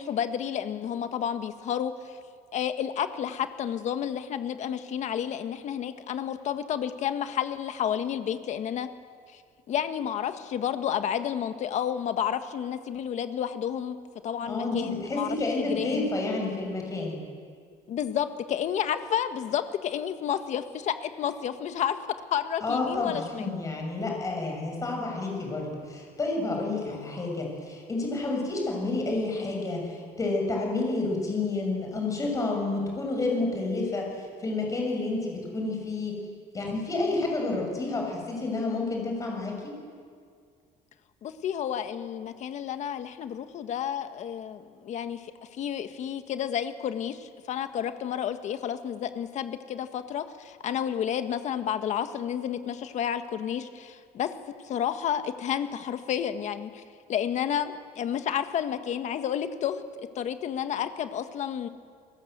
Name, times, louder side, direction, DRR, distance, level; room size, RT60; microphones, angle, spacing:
voice 1, 0.0-2.2 2.5-8.9 9.3-9.4 9.7-14.0 14.2-16.1 17.9-22.0 22.3-23.5 41.2-54.3 54.6-59.8 60.1-61.7, left 9 dB, 45° left, 9 dB, 1.5 m, -31 dB
voice 2, 14.4-17.2 22.6-36.2 36.5-39.7, left 2 dB, 20° left, 0 dB, 6.9 m, -30 dB
30.0 x 20.5 x 8.0 m, 2.1 s
cardioid pair, 165°, 16 cm